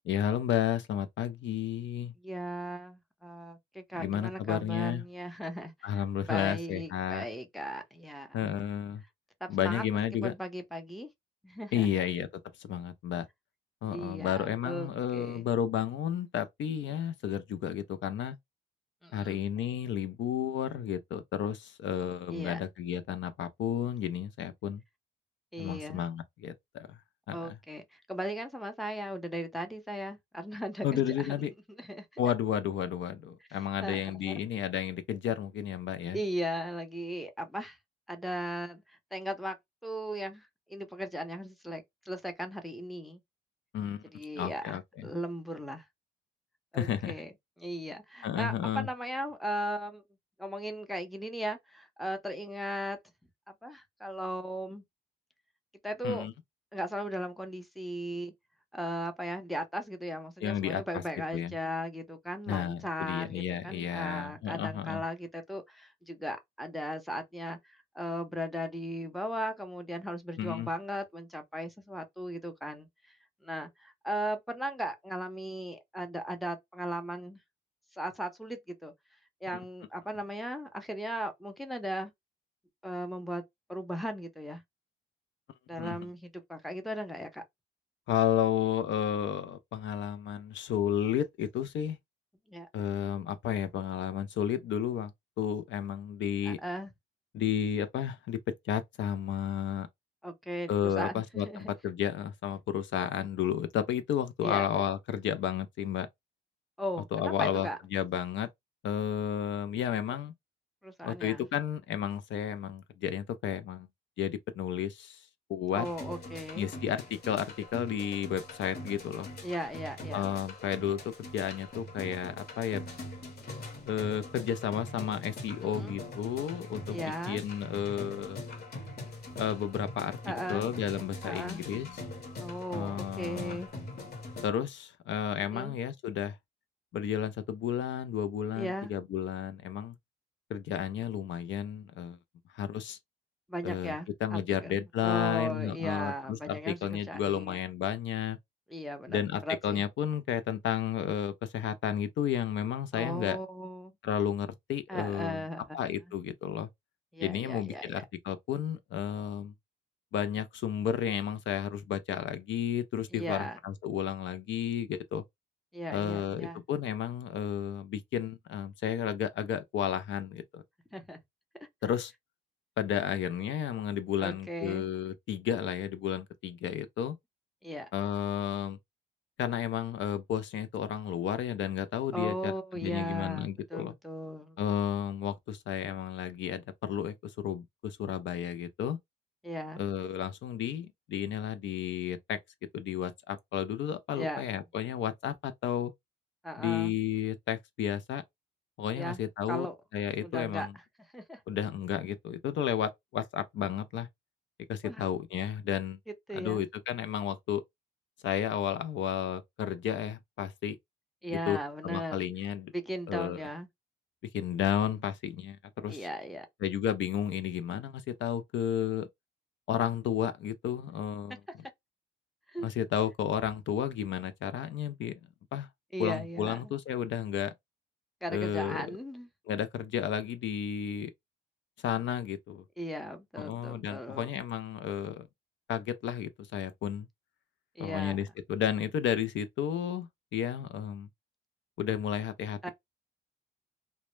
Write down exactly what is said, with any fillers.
Iya, halo Mbak, selamat pagi. Iya, eee, oke Kak, Gimana gimana kabarnya? kabarnya? Alhamdulillah Baik sehat. baik Kak, ya. Heeh. Tetap Mbaknya semangat gimana juga? meskipun pagi-pagi? Iya iya, tetap semangat Mbak. Heeh, baru Iya, emang, eee, oke. baru bangun tapi ya seger juga gitu karena hari Mhm, ini libur gitu, terus, eee, nggak iya ada kegiatan apapun, jadinya saya pun emang iya, semangat gitu. Heeh. oke. Kebalikan sama saya, udah dari tadi saya, karena ada Oh, dari kerjaan. tadi? Waduh waduh waduh waduh. Emang ada yang di Heeh, ini, ada yang dikejar mungkin ya Mbak ya? iya, lagi apa, ada tenggat waktu yang ini pekerjaan yang harus disele selesaikan hari ini. Mmm, Jadi oke ya oke. lemburlah. Oke, iya. Heeh Nah, apa heeh. namanya, mmm, ngomongin kayak gini nih ya, eee, teringat apa, kalau kita itu Mhm. nggak selalu dalam kondisi, eee, apa ya, di atas gitu ya, maksudnya Yang di semuanya atas baik-baik gitu ya? aja gitu kan, Nah, itu dia, lancar gitu iya kan. iya. Nah, Heeh kadang heeh. kala kita tuh juga ada saatnya, eee, berada di bawah, kemudian harus berjuang Mhm. banget mencapai sesuatu gitu kan. Nah, eee, pernah nggak ngalami ada ada pengalaman saat-saat sulit gitu, Mhm yang mhm. apa namanya, akhirnya mungkin ada, eee, membuat perubahan gitu ya, Mhm dalam mhm. hidup Kakak gitu ada nggak ya, Kak? Kalau, eee, pengalaman sulit itu sih, Ya, mmm, apa ya, pengalaman sulit dulu waktu emang di heeh, di apa, dipecat sama, oke di eee, apa, perusahaan. suatu tempat kerja heeh, sama perusahaan dulu. Tapi itu waktu Iya. awal-awal kerja banget sih, Mbak. Oh, Waktu kenapa itu, awal-awal Kak, kerja banget, mmm, ya memang waktu perusahaannya? itu kan emang saya emang kerjanya tuh kayak emang jadi penulis buat Oh, oke. ngisi artikel-artikel di website gitu loh. Iya iya iya. Eee, kayak dulu tuh kerjaannya tuh kayak apa ya, eee, kerja sama sama S E O Mhm. gitu untuk Iya, bikin, eee eee, beberapa heeh artikel dalam bahasa heeh. Inggris, Oh, oke. eee, terus, eee, emang Mhm. ya sudah berjalan satu bulan, dua bulan, Iya, tiga bulan, emang kerjaannya lumayan, eee, harus banyak ya Eee, kita ngejar artikel? Oh, deadline iya, heeh, terus banyak yang harus artikelnya juga dikerjain. lumayan banyak, Iya, benar dan berat sih. artikelnya pun kayak tentang, eee, kesehatan gitu yang memang saya nggak Oh, terlalu ngerti, eee, heeh apa heeh. itu gitu loh. Iya Jadinya iya mau iya bikin iya. artikel pun, mmm, banyak sumber yang emang saya harus baca lagi, terus Iya diparafrase ulang lagi gitu. iya iya Eee, iya. itu pun emang, eee, bikin, eee, saya agak agak kewalahan gitu. Terus pada akhirnya emang di bulan Oke, ketiga lah ya, di bulan ketiga itu, iya. mmm, karena emang, eee, bosnya itu orang luar ya dan nggak tahu dia cara Oh, iya, kerjanya gimana gitu betul loh. betul. Mmm, waktu saya emang lagi ada perlu eh ke Suru ke Surabaya gitu, Iya eee, langsung di di inilah, di-teks gitu di WhatsApp. Kalau dulu apa lupa iya, ya, pokoknya WhatsApp atau di heeh. teks biasa, pokoknya Iya, ngasih tahu kalau saya itu udah emang enggak. udah enggak gitu. Itu tuh lewat WhatsApp banget lah. Dikasih Wah, taunya dan gitu ya? aduh itu kan emang waktu saya awal-awal kerja ya, pasti Iya, itu pertama bener. kalinya d Bikin down eee, ya? bikin down pastinya. Terus Iya iya. saya juga bingung ini gimana ngasih tahu ke orang tua gitu, eee, ngasih tahu ke orang tua gimana caranya bi apa, Iya pulang-pulang iya, tuh saya udah nggak, nggak ada eee, kerjaan. nggak ada kerja lagi di sana gitu. Iya, betul Heeh, betul dan betul. pokoknya emang, eee, kaget lah gitu saya pun, pokoknya Iya, di situ dan itu dari situ ya, mmm, udah mulai hati-hati.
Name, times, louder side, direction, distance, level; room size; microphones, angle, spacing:
voice 1, 0.1-2.1 4.0-5.0 5.8-7.3 8.3-9.0 9.5-10.3 11.7-12.3 12.6-13.3 13.8-18.4 19.1-24.8 25.6-27.0 27.3-27.6 30.8-31.5 32.2-36.2 43.7-44.0 44.4-45.1 46.7-47.2 48.2-48.9 56.0-56.3 60.4-61.0 61.3-61.5 62.5-65.0 70.4-70.7 85.8-86.0 88.1-92.0 92.7-95.1 95.4-96.6 97.3-98.4 98.6-99.9 100.7-106.1 107.1-108.5 108.8-110.3 111.0-113.9 114.2-115.2 115.5-115.9 116.6-119.3 120.1-122.9 123.9-128.4 129.4-130.2 130.5-131.9 132.7-133.6 134.4-136.4 136.9-139.9 140.5-142.2 142.5-143.0 143.6-144.0 144.2-148.4 149.1-153.4 154.0-155.4 155.7-156.7 157.2-159.5 160.1-165.2 165.9-170.6 171.8-172.1 172.8-177.2 177.9-178.8 179.4-183.9 184.6-189.0 189.8-192.4 192.7-195.9 196.6-198.2 198.8-199.7 199.9-200.7 201.5-204.1 204.7-206.0 206.3-207.6 208.2-210.8 211.3-211.6 211.8-212.7 213.1-213.4 214.3-216.1 216.6-219.1 219.7-221.4 222.6-225.2 225.5-225.7 226.0-227.5 228.3-229.0 229.5-231.1 231.8-232.6 233.4-235.3 235.7-237.1 237.8-241.1 241.8-242.7, left 10 dB, 70° left, 0.4 m, -32 dB
voice 2, 2.2-8.4 9.4-9.8 10.2-11.1 11.4-12.0 13.9-15.4 19.0-19.4 22.3-22.6 25.5-26.0 27.3-31.3 31.8-32.2 33.8-34.3 36.1-37.8 38.1-39.6 39.8-43.2 44.1-45.8 46.7-47.3 47.6-50.0 50.4-53.0 53.6-54.8 55.8-56.3 56.7-58.3 58.7-72.9 73.4-77.4 78.0-78.9 79.4-82.1 82.8-83.4 83.7-84.6 85.7-87.4 92.5-92.7 96.5-96.9 100.2-101.7 104.4-104.6 106.8-107.8 110.8-111.4 115.7-116.7 119.4-120.2 125.8-126.0 126.9-127.4 130.3-130.7 131.2-131.6 132.4-133.7 135.5-135.8 138.6-138.9 143.5-144.8 145.0-147.6 148.7-149.8 152.9-153.9 154.9-155.8 157.1-158.0 163.1-163.6 165.7-166.6 170.9-171.2 174.2-174.9 177.6-177.9 182.1-184.6 189.4-189.8 194.2-194.4 196.4-196.9 199.0-199.2 199.5-199.8 200.2-200.7 201.1-201.4 204.8-205.0 206.3-206.7 211.2-212.2 212.7-213.7 215.9-216.5 222.5-222.7 225.9-226.7 228.2-229.3 232.8-234.3 237.8-238.2 242.6-242.7, equal, ahead, 0.6 m, -37 dB
sound 1, 115.8-134.5, left 2 dB, 50° left, 1.0 m, -43 dB
2.1 x 2.0 x 3.0 m
cardioid pair, 90°, 20 cm